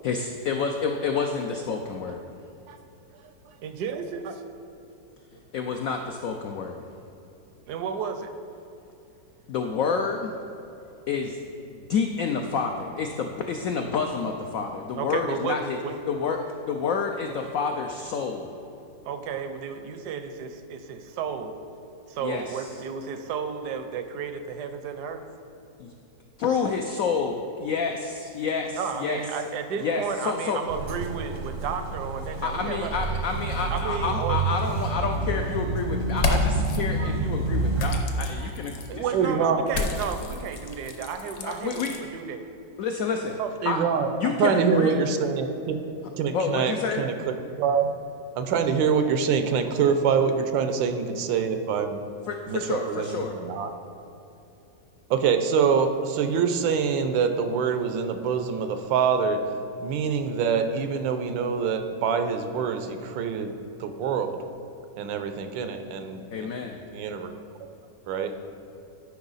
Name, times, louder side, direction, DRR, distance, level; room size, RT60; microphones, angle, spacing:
voice 1, 0.0-2.2 5.5-6.8 9.5-10.3 11.1-11.4 11.7-15.8 16.1-18.5 22.2-22.6 25.8-25.9 26.4-29.2 29.8-30.6 32.4-39.3 41.4-41.9 42.8-43.4 43.7-43.8 44.2-44.9 46.2-47.0 52.3-53.4 66.3-66.8, left 5 dB, 90° left, 3 dB, 0.7 m, -29 dB
voice 2, 3.6-4.4 7.7-8.3 15.0-16.0 16.4-16.5 19.0-21.6 22.1-25.3 28.8-32.9 33.7-34.4 37.0-37.2 37.7-37.8 38.4-38.5 38.9-41.8 42.1-42.4 43.4-43.5, right 6 dB, 70° right, 8 dB, 1.0 m, -33 dB
sound 1, 30.7-38.0, right 3 dB, 55° right, 0.6 m, -29 dB
sound 2, 36.1-36.8 37.8-38.9 39.7-42.0, left 3 dB, 60° left, 1.2 m, -30 dB
voice 3, 39.1-39.6 43.6-45.8 46.1-47.9 48.4-52.0 52.5-53.7 55.1-59.4 59.8-64.4 65.0-66.6 66.9-67.3 68.1-68.3, right 6 dB, 90° right, 8 dB, 1.4 m, -25 dB
11.5 x 5.5 x 4.0 m, 2.9 s
omnidirectional pair, 2.0 m